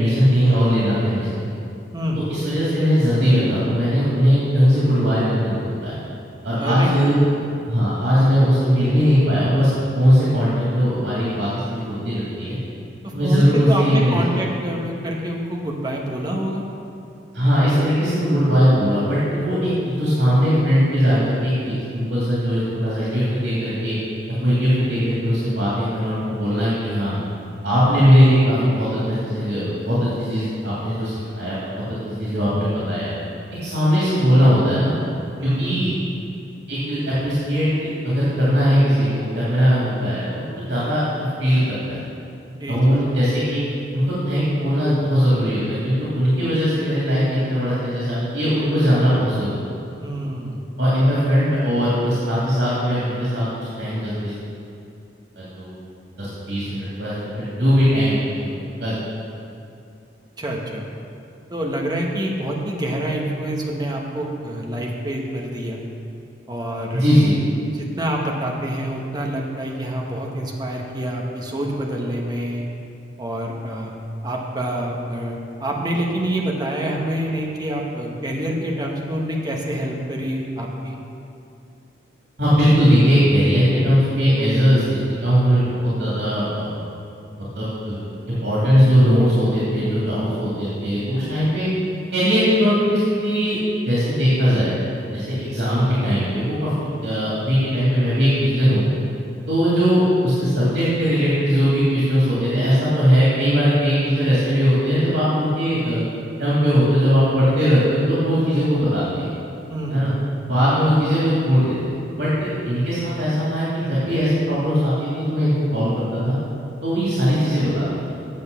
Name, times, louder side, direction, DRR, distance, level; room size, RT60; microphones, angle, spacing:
voice 1, 0.0-1.4 2.3-5.9 6.4-7.2 7.7-11.5 11.8-12.6 13.1-14.2 17.3-24.0 24.4-27.1 27.6-31.6 32.2-33.1 33.6-34.9 35.4-35.9 36.7-41.1 41.4-42.0 42.7-43.6 43.9-49.5 50.8-54.3 55.4-55.7 56.2-58.5 58.8-59.0 66.9-67.3 82.4-86.7 87.5-87.9 88.3-91.7 92.1-93.6 93.9-94.7 95.1-98.9 99.5-106.0 106.4-109.3 109.9-110.1 110.5-116.3 116.8-118.1, equal, 75° right, -9 dB, 2.6 m, -19 dB
voice 2, 1.9-2.2 6.6-6.9 13.0-16.6 35.4-35.9 42.6-43.0 50.0-50.6 60.4-60.8 61.5-65.8 66.5-67.0 67.7-72.6 73.2-73.9 74.2-80.9 109.7-110.1, right 1 dB, 25° right, 0 dB, 1.1 m, -26 dB
8.0 x 7.1 x 6.7 m, 2.6 s
head